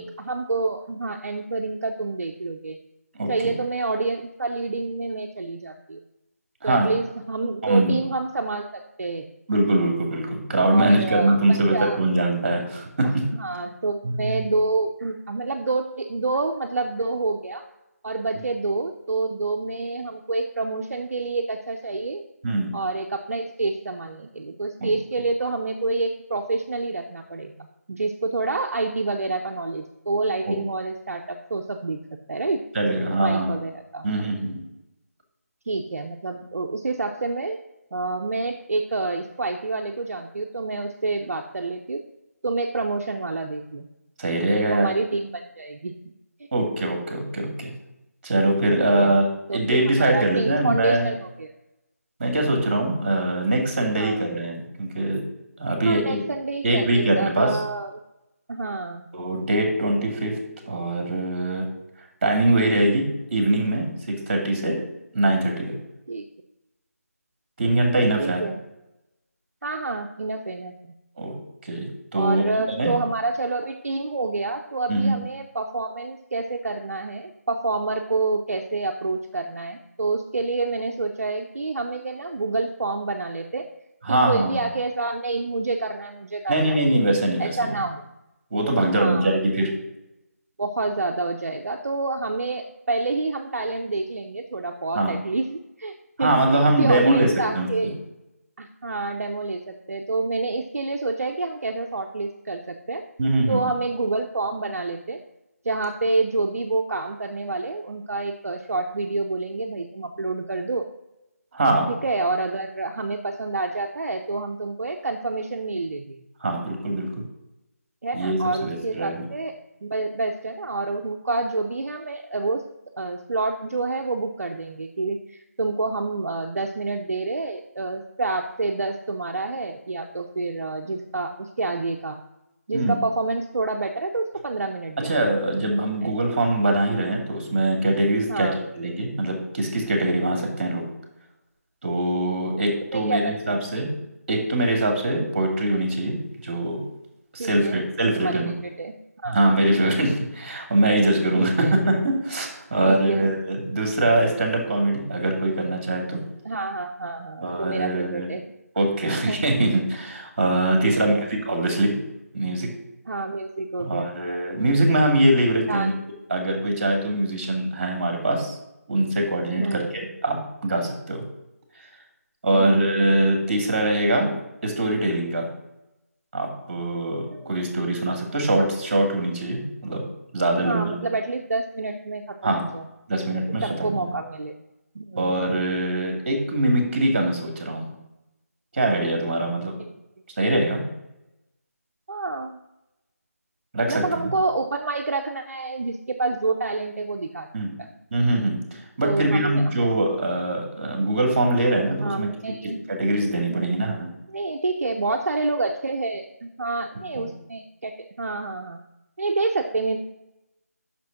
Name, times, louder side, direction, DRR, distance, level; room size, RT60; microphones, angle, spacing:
voice 1, 0.0-2.8 3.3-6.0 6.6-9.3 10.7-12.0 13.0-17.6 18.0-22.2 22.7-32.0 32.3-32.6 33.2-34.1 35.7-37.6 37.9-42.0 42.4-43.9 44.7-45.9 48.7-49.2 49.5-51.5 54.0-54.2 55.8-57.9 58.5-59.1 66.1-66.3 68.2-68.6 69.6-70.9 72.1-83.7 84.1-86.8 87.4-88.0 88.8-89.4 90.6-95.9 96.2-97.9 98.6-103.0 103.5-105.2 105.6-110.9 111.9-116.2 118.0-119.5 119.8-122.6 123.0-132.2 132.7-135.3 136.0-136.1 138.3-138.6 142.9-143.6 147.4-147.8 148.2-148.9 149.2-149.4 149.7-150.1 151.4-151.8 152.8-153.3 156.4-158.4 159.1-159.5 160.8-161.3 163.1-164.1 165.7-165.9 169.6-169.9 172.5-172.9 177.3-177.6 180.6-182.8 183.6-184.5 184.9-185.4 189.8-189.9 192.1-192.6 193.8-197.5 199.0-199.8 202.0-202.8 203.5-203.8 204.3-207.9 208.2-208.8 209.2-210.0, right 3 dB, 65° right, 2 dB, 0.7 m, -28 dB
voice 2, 7.6-8.0 9.5-12.9 14.0-14.4 22.4-22.7 24.8-24.9 30.5-30.6 32.7-33.5 34.0-34.6 44.2-44.9 46.5-47.7 48.2-51.1 52.2-55.2 55.6-56.2 56.6-57.6 59.1-60.3 60.7-61.7 62.2-63.9 64.3-64.8 65.1-65.7 67.6-68.5 71.2-71.3 71.6-72.9 74.9-75.2 84.1-84.6 86.5-87.7 88.5-89.7 94.9-95.1 96.2-97.9 103.2-103.6 111.5-111.9 116.4-117.1 118.1-119.3 132.7-133.0 135.0-138.5 138.7-140.8 141.8-143.9 144.3-146.8 147.3-148.5 149.3-156.2 157.4-158.3 158.8-161.1 161.5-161.9 162.3-162.7 163.8-165.9 166.3-168.6 168.9-171.2 172.4-174.3 174.6-175.5 176.3-180.1 180.3-181.0 182.4-182.7 183.1-184.1 185.2-187.9 188.7-189.8 190.4-190.8 193.7-194.3 197.5-197.7 198.1-202.3 202.6-204.1 207.1-207.3, right 1 dB, 35° right, 2 dB, 2.2 m, -22 dB
6.1 x 6.0 x 5.9 m, 0.91 s
figure-of-eight pair, 170°, 9 cm